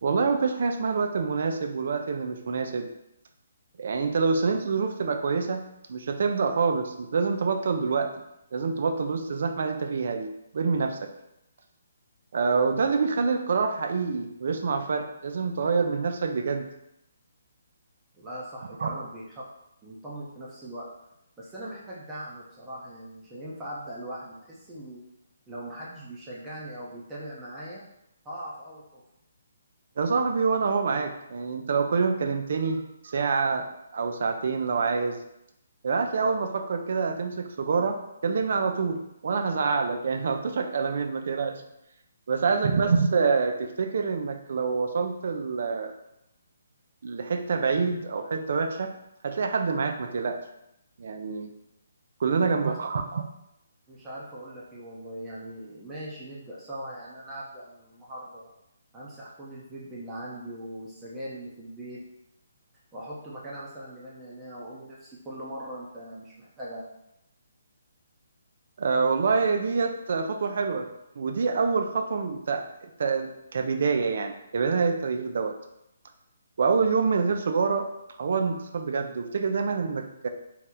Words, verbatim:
والله ما فيش حاجة اسمها الوقت المناسب والوقت اللي مش مناسب. يعني انت لو استنيت الظروف تبقى كويسة مش هتبدأ خالص. لازم تبطل دلوقتي، لازم تبطل وسط الزحمة اللي انت فيها دي وارمي نفسك. آه وده اللي بيخلي القرار حقيقي ويصنع فرق. لازم تغير من نفسك بجد. لا صح، كلامك بيخف ومطمن في نفس الوقت. بس انا محتاج دعم بصراحة، يعني مش هينفع ابدأ لوحدي. بحس اني لو محدش بيشجعني او بيتابع معايا هقع في اول حفرة. يا صاحبي وانا اهو معاك. يعني انت لو كل يوم كلمتني ساعة او ساعتين لو عايز، ابعت لي اول ما تفكر كده هتمسك سيجارة كلمني على طول وانا هزعلك. يعني هلطشك قلمين ما تقلقش. بس عايزك بس آه، تفتكر انك لو وصلت ل- لحتة بعيد او حتة وحشة هتلاقي حد معاك، ما تقلقش. يعني كلنا جنب بعض. مش عارف اقول لك ايه والله. يعني ماشي نبدأ سوا. يعني انا هبدأ من النهارده همسح كل الفيب اللي عندي والسجاير اللي في البيت، واحط مكانها مثلا لبان نعناع، واقول لنفسي كل مره انت مش محتاجها. أه والله ديت خطوة حلوة، ودي أول خطوة تا- تا- كبداية، يعني كبداية التغيير دوت. وأول يوم من غير سيجارة هو الانتصار بجد. وافتكر دايما إنك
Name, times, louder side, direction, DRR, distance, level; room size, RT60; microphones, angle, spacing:
voice 1, 0.0-2.9 3.8-5.6 5.9-8.2 8.5-11.1 12.3-16.7 18.8-18.9 30.0-33.7 33.9-35.2 35.8-41.6 42.3-45.9 47.0-48.9 49.2-50.4 51.0-51.5 52.2-53.2 68.8-70.9 71.2-75.6 76.6-77.9 78.2-80.3, right 5 dB, 60° right, 6 dB, 0.4 m, -26 dB
voice 2, 18.1-19.4 19.8-20.9 21.4-25.0 25.5-27.8 28.2-28.8 52.5-52.8 53.9-58.5 58.9-62.0 62.9-66.9, right 1 dB, 10° right, -7 dB, 0.6 m, -40 dB
2.8 x 2.0 x 3.6 m, 0.83 s
hypercardioid pair, 160°, 0 cm